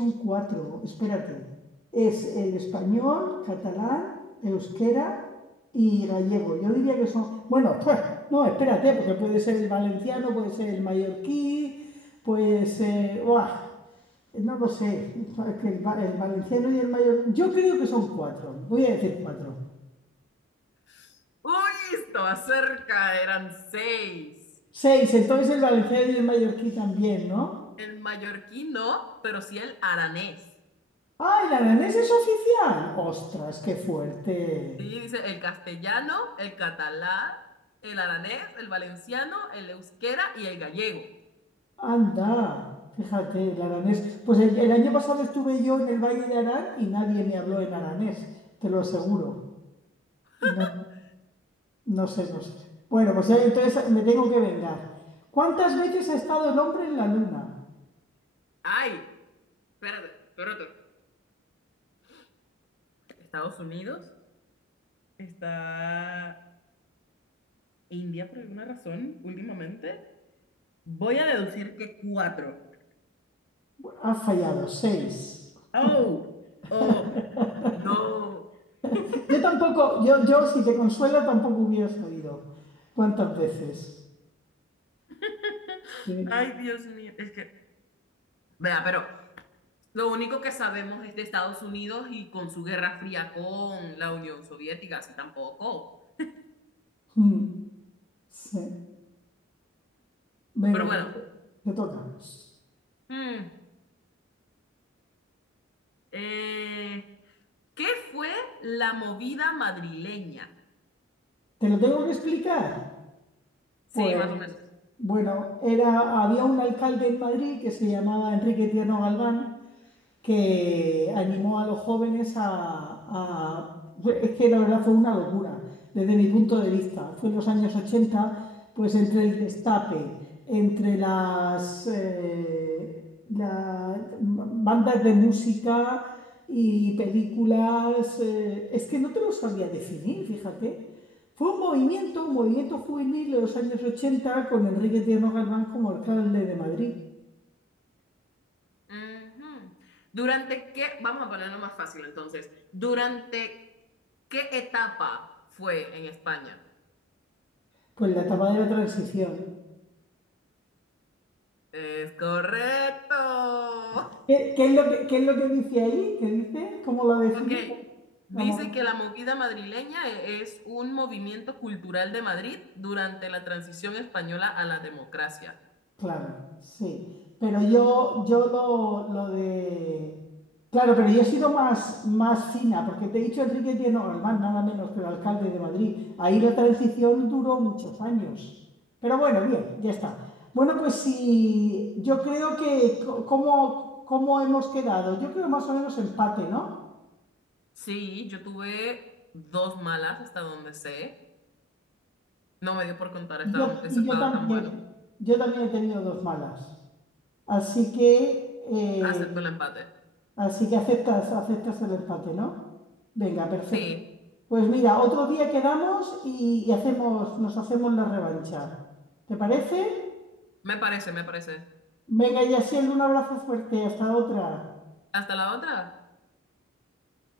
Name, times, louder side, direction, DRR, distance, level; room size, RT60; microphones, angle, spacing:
voice 1, 0.0-1.4 1.9-4.1 4.4-5.2 5.7-11.7 12.2-13.6 14.3-19.6 24.7-27.6 31.2-34.8 41.8-42.7 43.0-48.2 48.6-49.4 50.4-50.7 51.9-52.5 52.9-54.8 55.3-57.5 73.8-75.4 75.8-75.9 76.6-77.0 77.4-78.0 78.8-79.0 79.3-82.4 83.0-83.9 86.1-86.3 97.2-97.5 98.4-98.7 100.6-101.0 101.6-102.4 111.6-112.8 113.9-114.2 115.0-119.5 120.2-123.7 124.0-125.6 125.9-128.4 128.8-130.2 130.5-133.0 133.3-136.1 136.5-140.8 141.4-147.0 158.0-159.4 164.3-167.6 168.3-168.7 176.0-176.4 176.6-177.0 177.4-180.2 180.7-188.5 189.0-190.2 190.5-196.7 203.4-204.7 205.2-206.6 207.5-209.3 210.4-212.6 213.2-213.8 214.5-218.7 219.3-220.1 222.1-224.7, equal, 25° left, -1 dB, 2.3 m, -24 dB
voice 2, 21.4-24.3 27.8-30.4 34.8-37.4 37.8-41.1 50.4-50.8 58.6-59.1 59.8-60.7 62.1-62.2 63.3-64.0 65.2-66.4 67.9-70.0 70.9-72.6 75.7-76.2 76.7-77.1 77.7-78.4 78.9-79.4 85.1-87.5 88.6-89.1 89.9-95.9 96.2-96.4 100.7-101.1 103.1-103.5 106.1-107.0 107.8-110.5 114.0-114.5 148.9-149.7 150.1-152.5 152.7-153.5 154.3-155.3 155.6-156.6 161.7-164.1 167.3-167.7 168.3-175.5 197.8-199.0 199.3-201.1 202.6-204.8 209.0-209.9 213.7-214.0 220.6-221.6 225.1-225.9, left 4 dB, 60° left, 10 dB, 1.6 m, -30 dB
28.5 x 14.5 x 7.0 m, 0.99 s
head